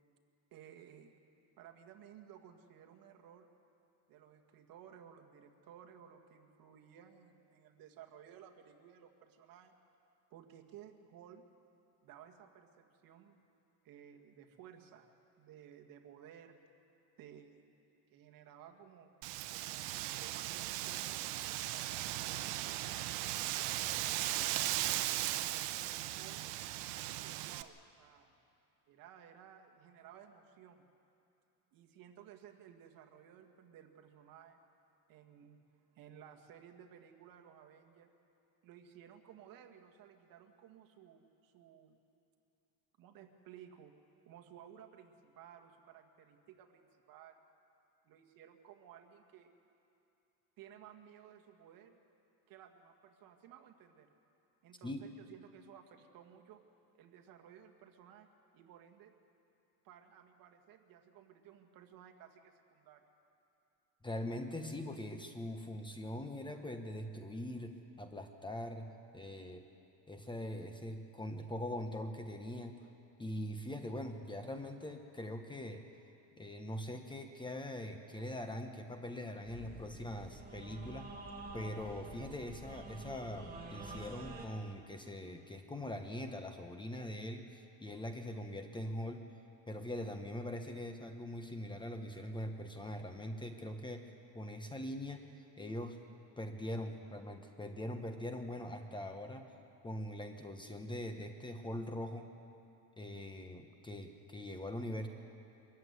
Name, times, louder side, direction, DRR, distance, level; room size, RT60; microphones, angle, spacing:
voice 1, 0.5-1.2 1.6-3.5 4.1-9.7 10.3-11.4 12.0-13.4 13.8-16.6 17.2-17.7 18.1-19.1 19.5-19.9 20.2-22.9 23.3-24.2 25.1-26.4 27.0-28.4 28.9-30.8 31.7-34.6 35.1-35.6 35.9-38.1 38.6-42.0 43.0-43.9 44.3-47.4 48.1-49.5 50.6-52.0 52.5-54.1 54.6-56.6 56.9-58.3 58.5-59.1 59.8-63.1, right 9 dB, 55° right, 4 dB, 2.0 m, -57 dB
Wind, 19.2-27.6, right 15 dB, 85° right, 0.9 m, -37 dB
voice 2, 64.0-69.6 70.1-72.9 73.2-75.8 76.4-81.1 81.5-89.3 89.7-96.1 96.4-99.5 99.8-102.4 103.0-105.1, left 1 dB, 10° left, 6 dB, 1.1 m, -42 dB
sound 1, 79.5-84.5, right 3 dB, 20° right, 2.6 m, -48 dB
23.5 x 14.5 x 9.6 m, 2.7 s
cardioid pair, 150°, 40 cm